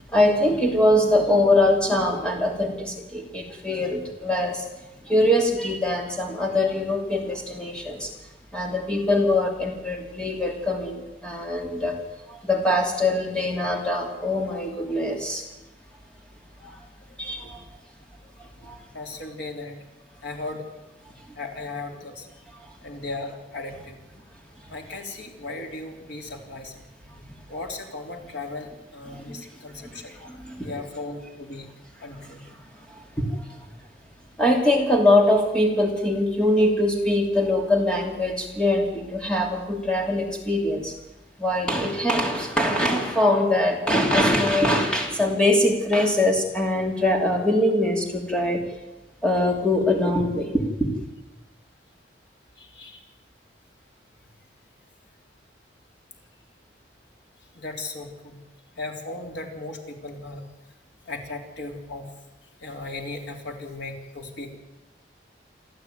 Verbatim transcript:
I think it was the overall charm and authenticity. It felt less curiosity than some other European destinations, and the people were incredibly welcoming. And uh, the pastel de nata, oh my goodness! Pastel day that I heard I, I heard those and they are addictive. I can see why do you be surprised. What's a common travel uh, misconception you have found to be untrue? I think a lot of people think you need to speak the local language fluently to have a good travel experience. While it helps, I have found that just knowing some basic phrases and tra- uh, willingness to try uh, go a long way. That's so true. I have found that most people are attractive of uh, any effort you make to speak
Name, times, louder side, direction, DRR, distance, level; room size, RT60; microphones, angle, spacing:
voice 1, 0.1-4.6 5.1-8.1 8.5-12.0 12.3-15.4 16.6-16.8 17.2-17.6 18.7-18.8 29.1-29.3 30.2-30.7 33.2-33.3 34.4-40.9 41.4-48.6 49.2-50.9, left 1 dB, 5° left, 1 dB, 2.8 m, -22 dB
voice 2, 18.4-19.8 20.2-20.7 21.4-22.3 22.8-24.0 24.7-26.8 27.5-30.1 30.6-31.7 32.0-32.4 52.6-53.0 57.5-58.4 58.8-60.4 61.1-62.1 62.6-64.6, left 2 dB, 80° left, 2 dB, 3.7 m, -36 dB
27.5 x 13.0 x 9.4 m, 1.0 s
head